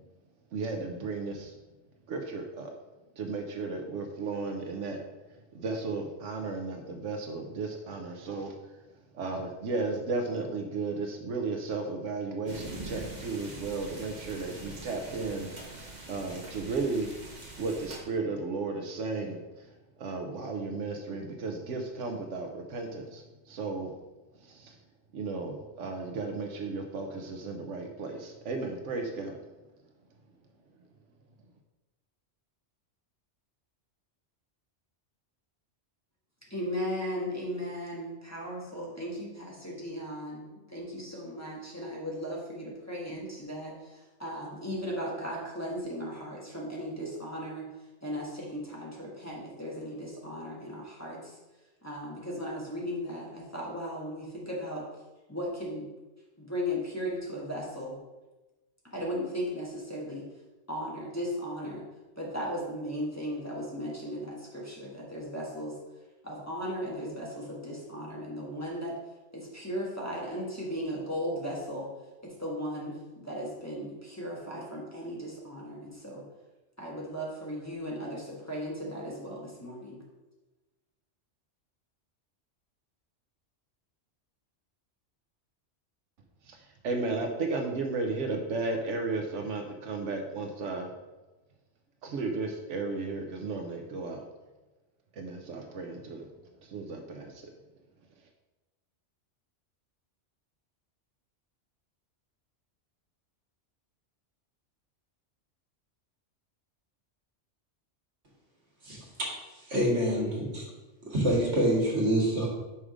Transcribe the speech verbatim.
we had to bring this scripture up to make sure that we're flowing in that vessel of honor and not the vessel of dishonor. So, uh, yeah, it's definitely good. It's really a self-evaluation check too as well to make sure that you tapped in uh, to really what the Spirit of the Lord is saying uh, while you're ministering, because gifts come without repentance. So, you know, uh, you got to make sure your focus is in the right place. Amen. Praise God. Amen. Amen. Powerful. Thank you, Pastor Dion. Thank you so much. And I would love for you to pray into that, um, even about God cleansing our hearts from any dishonor and us taking time to repent if there's any dishonor in our hearts. Um, because when I was reading that, I thought, wow, when we think about what can bring impurity to a vessel, I wouldn't think necessarily honor, dishonor, but that was the main thing that was mentioned in that scripture, that there's vessels of honor and there's vessels of dishonor. And the one that is purified unto being a gold vessel, it's the one that has been purified from any dishonor. And so I would love for you and others to pray into that as well this morning. Amen. I think I'm getting ready to hit a bad area, so I'm going to have to come back once I clear this area here, because normally it go out. Amen. So I pray into it as soon as I pass it. Amen. Thanks, Paige, for this uh,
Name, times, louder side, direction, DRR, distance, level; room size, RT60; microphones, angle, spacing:
voice 1, 0.5-1.5 2.1-2.7 3.2-5.0 5.5-8.5 9.1-15.5 16.1-17.1 17.6-19.4 20.0-23.2 23.5-23.9 24.5-24.7 25.1-29.4 86.5-86.6 86.8-90.9 92.0-94.3 95.2-96.2 96.7-97.4, right 3 dB, 85° right, 4 dB, 1.1 m, -34 dB
sound 1, 12.5-18.0, right 2 dB, 40° right, 1.2 m, -43 dB
voice 2, 36.5-47.7 48.0-51.4 51.8-54.8 55.3-55.9 56.4-58.0 58.9-60.2 60.7-61.8 62.2-65.8 66.2-68.9 69.3-71.9 72.2-76.2 76.8-80.0, equal, 15° left, -5 dB, 1.5 m, -36 dB
voice 3, 108.8-110.6 111.1-112.5, right 1 dB, 65° right, -3 dB, 2.1 m, -27 dB
5.7 x 4.9 x 4.9 m, 1.1 s
omnidirectional pair, 1.2 m